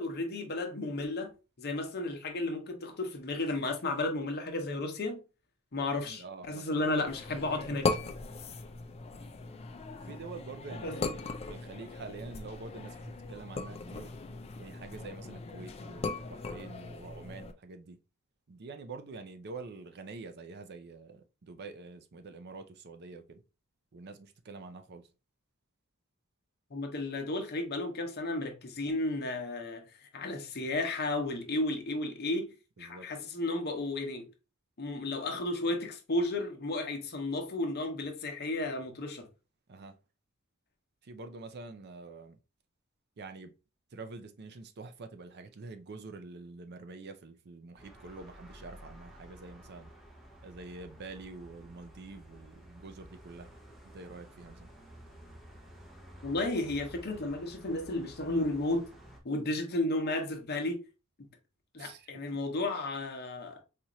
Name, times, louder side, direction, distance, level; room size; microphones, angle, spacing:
voice 1, 0.0-1.3 1.6-5.2 5.7-7.9 10.8-11.1 26.7-32.5 32.8-34.3 34.8-39.3 56.2-58.8 59.2-60.8 61.7-63.6, left 2 dB, 50° left, 0.8 m, -33 dB
voice 2, 6.0-6.8 8.0-8.3 10.0-14.1 14.6-18.0 18.5-23.4 23.9-25.1 32.8-33.1 39.7-40.0 41.0-42.4 43.2-43.5 43.9-49.9 50.4-53.5 53.8-54.7 61.8-62.1, right 3 dB, 50° right, 0.5 m, -46 dB
sound 1, 7.1-17.5, left 3 dB, 30° left, 0.4 m, -38 dB
sound 2, 47.8-59.2, equal, ahead, 0.7 m, -52 dB
4.2 x 2.5 x 2.9 m
head